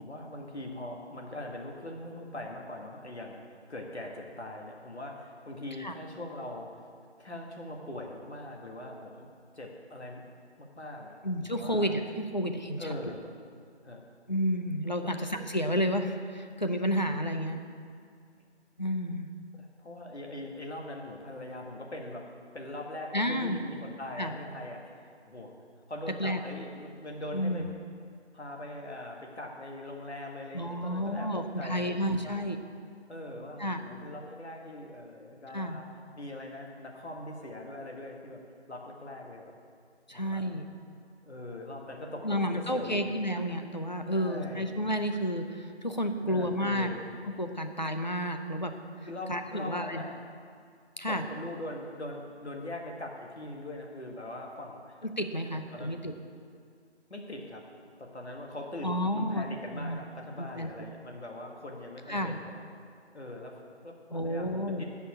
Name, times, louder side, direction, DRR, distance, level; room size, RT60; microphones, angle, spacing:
voice 1, 0.0-6.7 7.2-9.3 9.5-10.2 10.6-11.9 12.8-13.3 13.8-14.0 15.0-15.2 19.5-22.2 22.5-25.0 25.3-25.5 25.9-27.7 28.3-31.9 32.2-32.4 33.1-35.9 36.2-38.4 38.7-39.4 40.1-40.6 41.2-43.0 44.1-44.6 46.2-47.0 49.1-50.2 51.1-55.0 55.5-56.0 57.1-57.6 58.0-62.6 63.1-64.8, left 1 dB, 70° left, 0 dB, 1.9 m, -41 dB
voice 2, 11.2-13.0 14.3-17.6 18.8-19.3 23.1-23.6 24.2-24.3 26.2-26.4 27.3-27.7 30.5-32.6 33.6-33.8 35.5-35.8 40.1-40.7 42.2-46.9 47.4-48.7 49.3-50.0 51.0-51.3 55.2-56.1 58.8-59.4 59.7-60.0 60.4-60.7 62.1-62.4 64.1-64.8, equal, 40° left, 6 dB, 0.6 m, -31 dB
9.4 x 5.8 x 8.4 m, 2.2 s
figure-of-eight pair, 175°, 34 cm